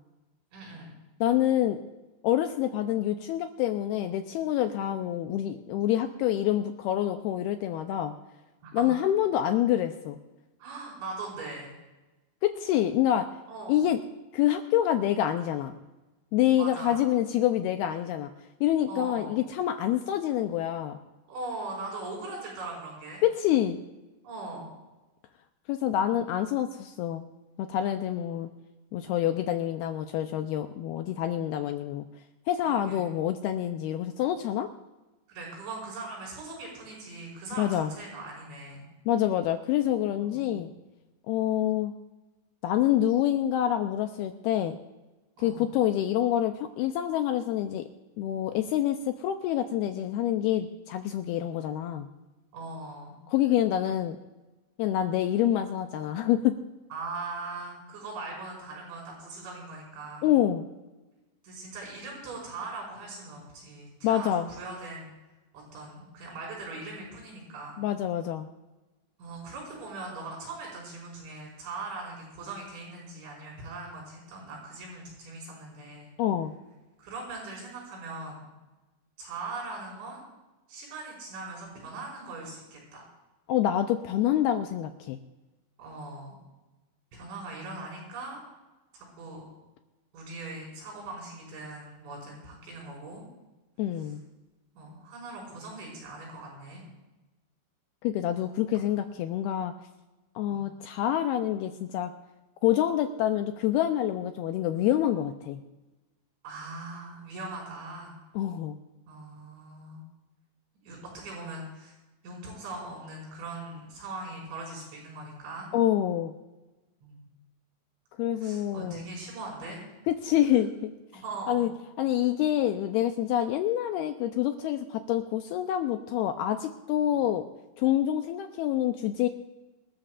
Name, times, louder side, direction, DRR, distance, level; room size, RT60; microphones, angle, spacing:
voice 1, 0.5-1.0 8.6-8.9 10.6-11.7 13.5-13.8 16.6-17.0 18.8-19.4 21.3-23.2 24.2-24.7 26.1-26.6 28.1-28.2 32.6-33.1 35.3-38.8 40.2-40.7 45.4-45.7 52.5-53.2 56.9-60.3 61.4-65.1 65.5-67.8 69.2-76.1 77.0-78.4 79.2-80.2 80.7-83.1 85.8-86.4 87.1-88.4 88.9-89.4 90.1-93.2 94.0-94.1 94.8-96.8 100.5-100.6 106.4-108.1 109.1-110.0 110.8-111.9 112.2-115.7 117.0-117.3 118.4-119.8 121.1-121.6, right 3 dB, 80° right, -3 dB, 7.4 m, -40 dB
voice 2, 1.2-1.8 2.2-8.1 8.7-10.2 12.4-13.3 13.7-14.0 14.3-15.8 16.3-18.3 18.6-21.0 23.2-23.8 25.7-27.3 27.6-28.5 28.9-32.0 32.5-34.7 37.6-37.9 39.1-40.7 41.3-41.9 42.6-44.8 45.4-47.9 48.2-52.1 53.3-54.2 54.8-56.6 60.2-60.7 64.0-64.5 67.8-68.5 76.2-76.5 83.5-85.2 93.8-94.2 98.0-99.7 100.4-102.1 102.6-105.6 108.4-108.8 115.7-116.3 118.2-119.1 120.1-121.7 122.0-127.5 127.8-129.3, left 12 dB, 85° left, 7 dB, 2.2 m, -27 dB
24.5 x 13.5 x 2.4 m, 1.1 s
omnidirectional pair, 5.2 m